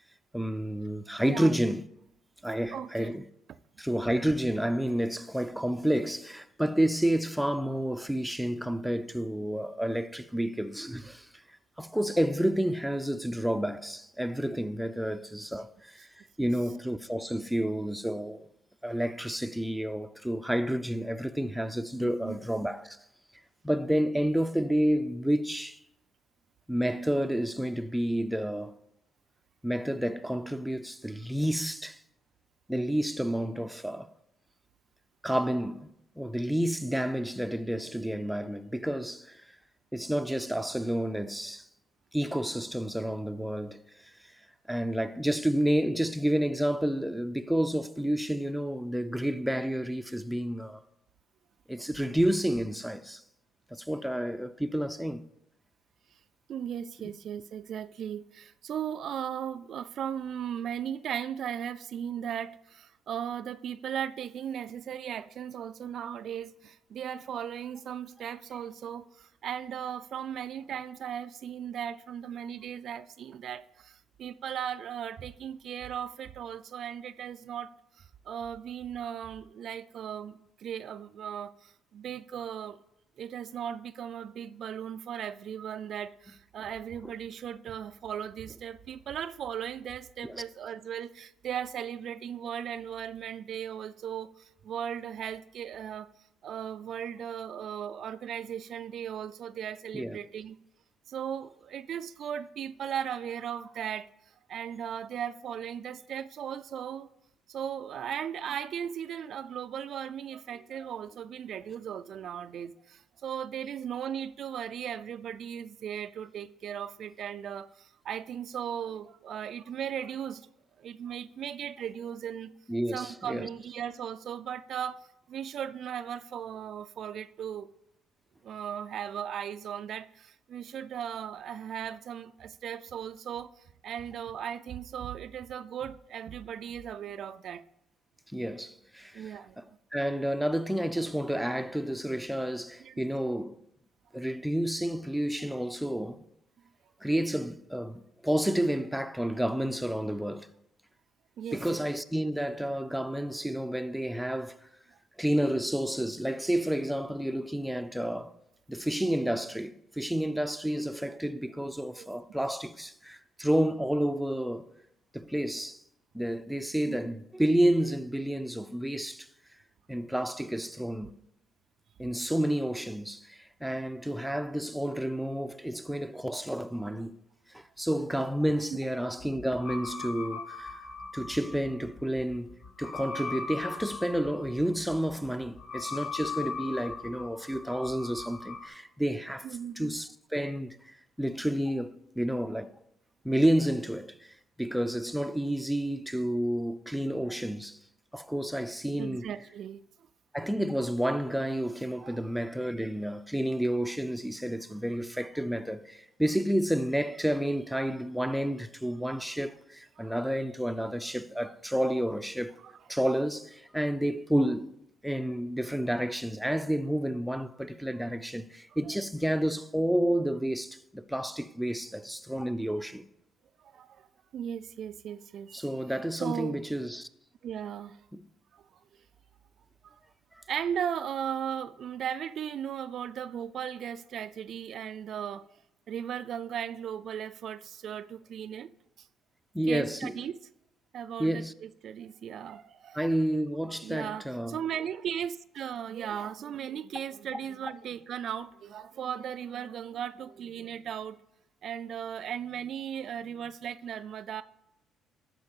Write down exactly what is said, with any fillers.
um, hydrogen. I, Okay. I through hydrogen. I mean, it's quite complex, but they say it's far more efficient compared to uh, electric vehicles. Of course, everything has its drawbacks. Everything, whether it is uh, you know through fossil fuels or electricity or through hydrogen, everything has its dr- uh, drawbacks. But then, end of the day, which method is going to be the method that contributes the least the least amount of uh, carbon or the least damage that it does to the environment, because it's not just us alone, it's ecosystems around the world. And like, just to name just to give an example, uh, because of pollution, you know the Great Barrier Reef is being uh, it's reducing in size. That's what I, uh, people are saying. Yes, yes, yes, exactly. So, uh, uh, from many times I have seen that uh, the people are taking necessary actions also nowadays. They are following some steps also, and uh, from many times I have seen that from the many days I have seen that people are uh, taking care of it also, and it has not uh, been um like a great, uh, uh, big. Uh, it has not become a big balloon for everyone that uh, everybody should uh, follow this step. People are following their step Yes. as, as well. They are celebrating World Environment Day, also World Health Ca- uh, uh, World uh, uh, Organization Day, also they are Yeah. celebrating. So it is good, people are aware of that, and uh, they are following the steps also. So, and I can see the uh, global warming effects have also been reduced also nowadays. So there is no need to worry, everybody is there to take care of it, and uh, I think so uh, it may reduced it may it may get reduced in some Yes. coming Yes. years also, but uh, we should never for, forget to uh, have uh, eyes on that. We should uh, have some steps also, and uh, I think so it is a good, everybody is aware of that. Yes. Yeah. And another thing I just want to add to this, Risha, is, you know, reducing pollution also creates a, a positive impact on governments around the world. Yes. Because I've seen that uh, governments, you know, when they have cleaner resources, like say for example, you're looking at uh, the fishing industry. Fishing industry is affected because of uh, plastics thrown all over the place. The, they say that billions and billions of waste and plastic is thrown in so many oceans, and to have this all removed, it's going to cost a lot of money. So governments, they are asking governments to to chip in, to pull in, to contribute. They have to spend a, lot, a huge sum of money. It's not just going to be like, you know a few thousands or something. They have to spend literally, you know like millions into it, because it's not easy to clean oceans. Of course, I seen Exactly. I think it was one guy who came up with a method in uh, cleaning the oceans. He said it's a very effective method. Basically, it's a net, I mean, tied one end to one ship, another end to another ship, a trolley or a ship, trawlers, and they pull in different directions. As they move in one particular direction, it just gathers all the waste, the plastic waste that's thrown in the ocean. Yes, yes, yes, yes. So that is something So, which is, yeah. And uh, uh, mm, David, do you know about the Bhopal gas tragedy and the River Ganga and global efforts uh, to clean it? Case yes, studies about the yes. case studies, yeah. I watched Yeah, that. Uh, so many case, uh, yeah, so many case studies were taken out for the river Ganga to clean it out, and uh, and many uh, rivers like Narmada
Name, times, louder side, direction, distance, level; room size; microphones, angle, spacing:
voice 1, 0.3-1.8 2.4-3.2 3.8-11.3 11.8-16.1 16.4-18.5 18.8-23.0 23.6-25.8 26.7-28.7 29.6-32.0 32.7-34.1 35.2-39.4 39.9-41.7 42.1-43.8 44.7-50.8 51.7-53.2 53.7-55.2 57.0-57.1 90.2-90.4 99.9-100.2 122.7-123.5 138.3-139.3 139.6-139.7 139.9-143.6 144.1-146.3 147.0-150.5 151.5-154.6 155.2-158.3 158.7-164.7 165.1-165.8 166.1-169.3 169.9-171.1 172.0-177.2 177.5-180.8 181.1-189.5 189.8-192.7 193.2-197.8 198.1-199.3 200.3-212.5 212.9-214.7 215.0-223.1 225.5-227.1 228.1-228.2 239.5-240.1 241.2-241.5 242.9-244.6 247.3-247.4, equal, ahead, 0.5 m, -30 dB
voice 2, 1.2-1.6 2.7-3.1 16.4-16.5 22.0-22.4 56.5-82.8 83.2-96.1 96.4-100.6 101.1-104.1 104.5-107.1 107.5-120.5 120.8-122.5 122.9-125.0 125.3-127.7 128.4-133.5 133.8-137.6 139.1-139.6 142.8-142.9 151.4-151.6 162.0-162.1 166.9-167.0 178.7-178.8 180.4-180.5 189.4-190.0 199.0-199.8 202.0-202.2 210.0-210.1 212.6-212.7 223.6-224.1 224.3-225.7 226.2-226.6 227.4-228.0 228.5-228.7 229.8-230.0 230.5-235.5 235.9-238.7 239.0-239.1 239.7-240.4 240.9-243.0 243.8-251.2 251.6-254.4, right 9 dB, 55° right, 0.4 m, -37 dB
sound 1, 179.2-188.7, left 4 dB, 50° left, 1.2 m, -40 dB
13.0 x 4.4 x 7.1 m
cardioid pair, 110°, 0 cm